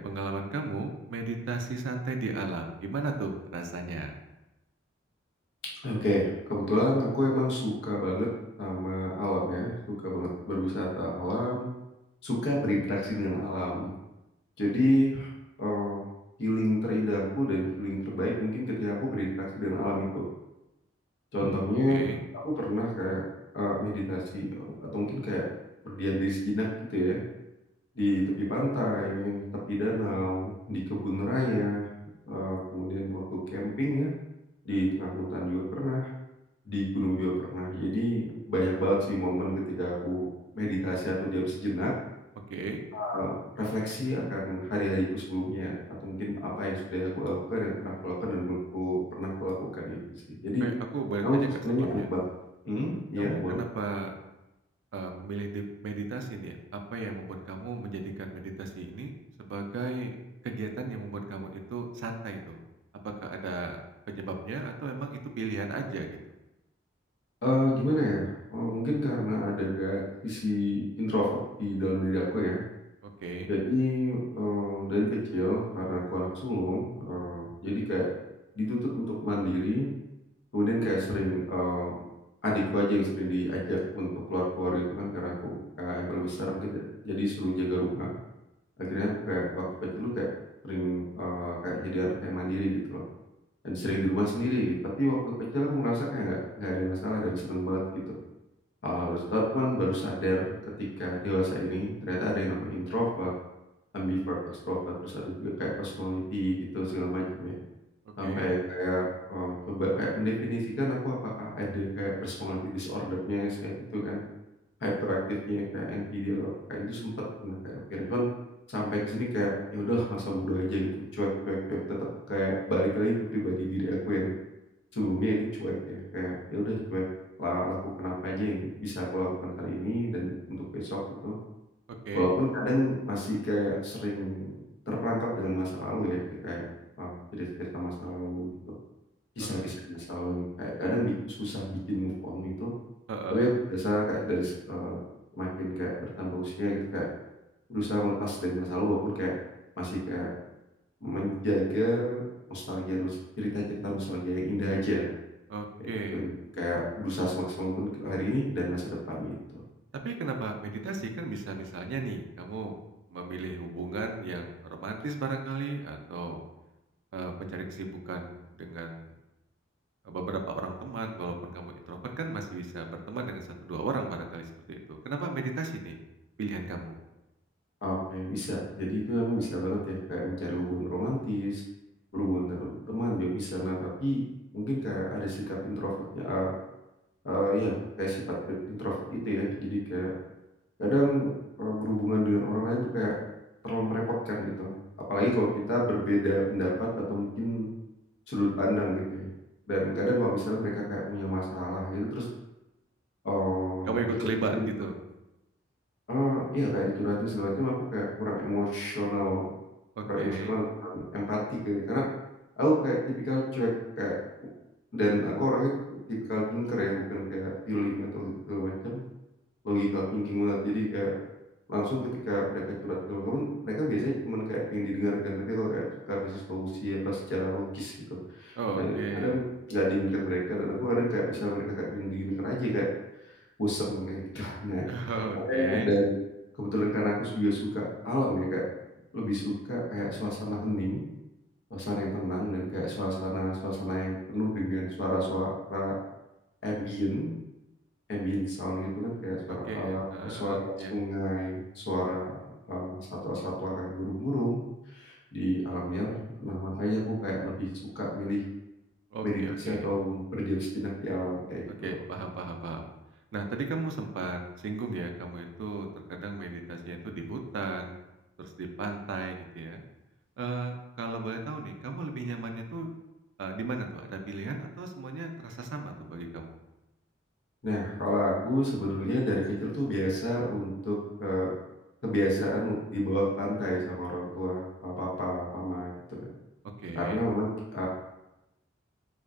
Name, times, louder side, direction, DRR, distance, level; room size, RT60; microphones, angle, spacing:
voice 1, 0.0-4.1 21.4-21.6 21.9-22.3 42.5-42.9 50.6-52.1 53.2-54.1 54.9-60.2 60.4-62.6 63.0-66.2 73.0-73.5 108.2-108.5 132.1-132.3 139.4-139.7 143.1-143.4 155.5-156.2 160.0-162.8 163.1-166.4 167.1-169.1 170.0-176.0 176.4-176.9 203.9-204.9 210.0-210.6 228.6-229.4 234.9-235.9 249.5-250.9 259.1-259.9 261.8-262.9 263.3-268.0 268.4-269.8 270.4-272.9 273.4-276.5 286.8-287.2, right 3 dB, 70° right, 4 dB, 0.3 m, -35 dB
voice 2, 5.8-8.3 8.6-9.7 10.0-11.7 12.2-13.9 14.6-15.3 15.6-16.1 16.4-20.2 21.3-22.1 22.4-23.2 23.5-25.5 25.8-27.2 27.9-29.4 29.7-31.9 32.3-34.1 34.6-36.1 36.6-40.3 40.5-41.9 42.9-45.8 46.0-50.0 50.3-50.7 51.2-51.4 51.6-52.2 52.6-53.6 67.4-71.3 71.6-72.6 73.5-78.1 78.5-79.9 80.5-81.9 82.4-86.8 87.0-88.1 88.8-90.3 90.6-93.0 93.6-95.2 95.5-97.8 98.1-98.2 98.8-100.6 101.0-103.3 103.9-104.4 104.6-107.5 108.2-114.2 114.8-115.2 115.5-117.1 117.4-118.3 118.7-121.8 122.3-124.3 124.9-127.0 127.4-131.3 132.1-134.5 134.9-136.6 137.0-137.5 137.7-138.5 139.4-142.7 143.3-145.0 145.4-147.0 147.7-149.3 149.8-150.3 151.0-152.2 152.5-155.1 156.1-156.3 156.6-159.6 177.8-181.6 182.1-184.2 184.5-186.5 187.2-190.1 190.8-191.3 191.6-193.1 193.6-194.8 195.1-197.7 198.3-199.3 199.7-202.3 203.2-204.0 204.5-204.6 206.1-209.5 210.1-212.0 212.6-213.7 214.0-214.2 214.9-215.7 216.1-219.0 219.6-221.1 221.7-227.9 228.3-229.4 229.7-232.9 233.2-233.3 233.6-234.9 235.4-236.1 236.5-238.6 239.1-241.0 241.7-246.0 246.6-247.3 248.1-252.3 252.7-257.7 257.9-258.4 259.2-259.4 259.7-261.9 277.6-281.5 282.0-286.2 286.9-287.9, equal, 60° left, -3 dB, 0.6 m, -30 dB
2.4 x 2.2 x 2.3 m, 0.92 s
head